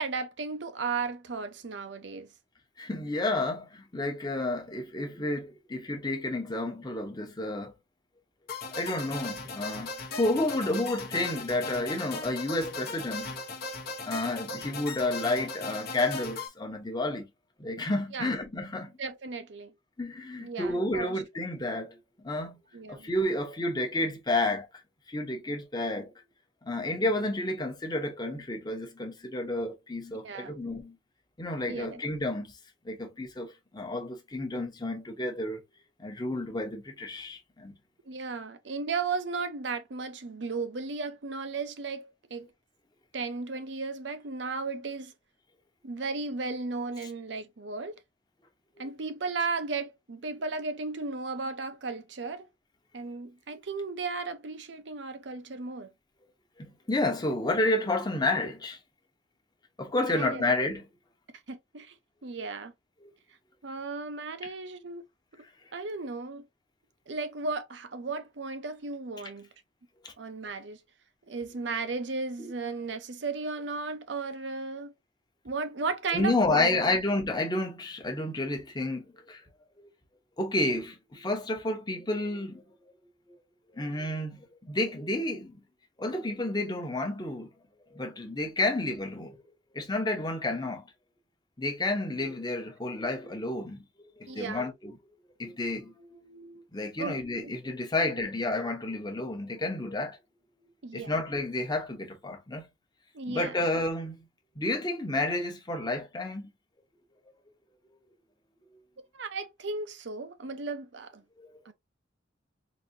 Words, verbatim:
Adapting to our thoughts nowadays. Yeah, like uh, if if it if you take an example of this, uh, I don't know, uh, who who would who would think that uh, you know a U S president, uh, he would uh, light uh, candles on a Diwali, like Yeah, definitely. who, Yeah, who for would sure. think that? Uh, a Yeah. few a few decades back, few decades back, uh, India wasn't really considered a country. It was just considered a piece of, I Yeah. don't know, you know, like uh, Yeah. kingdoms, like a piece of uh, all those kingdoms joined together and ruled by the British. And Yeah. India was not that much globally acknowledged like like ten, twenty years back. Now it is very well known in like world, and people are get people are getting to know about our culture, and I think they are appreciating our culture more. yeah, so what are your thoughts on marriage? Of course, you're not Marriage. married. Yeah. Uh, marriage. mm, I don't know. Like what? h- What point of view want on marriage? Is marriage is uh, necessary or not, or uh, what? What kind of No, point of I, I view? don't, I don't, I don't really think. Okay, f- first of all, people, mm, they, they, although people they don't want to, but they can live alone. It's not that one cannot. They can live their whole life alone if they Yeah. want to. If they like, you know, if they if they decide that yeah, I want to live alone, they can do that. It's Yeah. not like they have to get a partner. But Yeah. um, do you think marriage is for lifetime? I think so. मतलब, uh,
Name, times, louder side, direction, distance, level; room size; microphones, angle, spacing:
voice 1, 0.0-2.3 18.1-18.3 19.0-19.7 20.4-21.2 22.7-23.1 30.2-30.6 31.7-32.0 38.1-42.5 43.1-45.1 45.8-48.0 48.8-52.5 52.9-55.9 60.0-60.5 61.5-61.9 62.2-62.7 63.6-65.1 65.7-66.4 67.1-69.5 70.2-70.8 71.3-74.9 75.4-77.0 94.3-94.7 97.0-97.5 100.8-101.1 103.1-103.6 109.1-111.2 111.7-111.8, right 4 dB, 70° right, 0.7 m, -35 dB
voice 2, 2.8-7.7 8.8-13.4 14.1-17.3 17.6-18.9 20.0-22.0 22.2-22.6 22.9-24.7 25.1-26.1 26.6-31.0 31.4-32.5 32.8-35.6 36.0-37.7 56.6-58.8 59.8-60.9 70.0-70.1 72.4-72.5 76.1-79.4 80.4-82.6 83.7-85.6 86.0-87.5 87.9-89.4 89.7-90.8 91.6-93.8 94.2-94.9 95.4-100.2 100.9-102.7 103.3-104.2 104.6-106.5 111.4-111.5, left 2 dB, 20° left, 0.9 m, -31 dB
sound 1, 8.5-16.5, left 3 dB, 55° left, 0.9 m, -38 dB
4.0 x 2.7 x 2.6 m
head